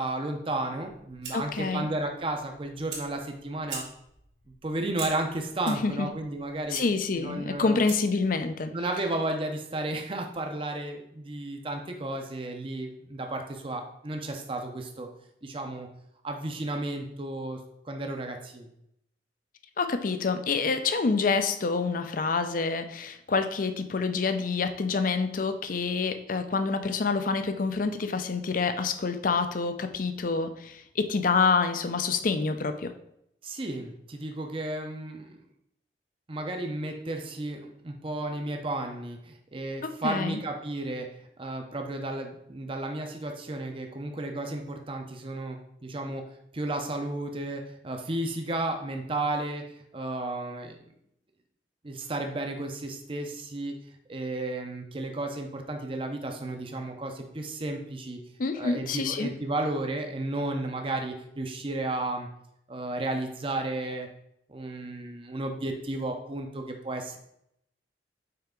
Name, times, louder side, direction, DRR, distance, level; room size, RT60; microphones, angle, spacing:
voice 1, 0.0-3.8 4.5-6.8 7.2-7.8 8.7-15.1 15.4-15.9 16.2-17.6 17.8-18.7 33.4-35.4 36.3-41.1 41.4-46.2 46.5-49.6 49.9-50.8 51.8-53.7 54.1-58.2 58.5-62.3 62.7-64.1 64.5-67.2, right 2 dB, 30° right, 4 dB, 0.6 m, -33 dB
Fire, 0.8-8.3, right 4 dB, 75° right, 1.8 m, -44 dB
voice 2, 1.3-1.9 5.7-6.1 6.7-8.7 19.8-32.9 39.8-40.4 58.4-59.3, left 4 dB, 50° left, 9 dB, 0.5 m, -27 dB
5.7 x 4.5 x 3.8 m, 0.76 s
head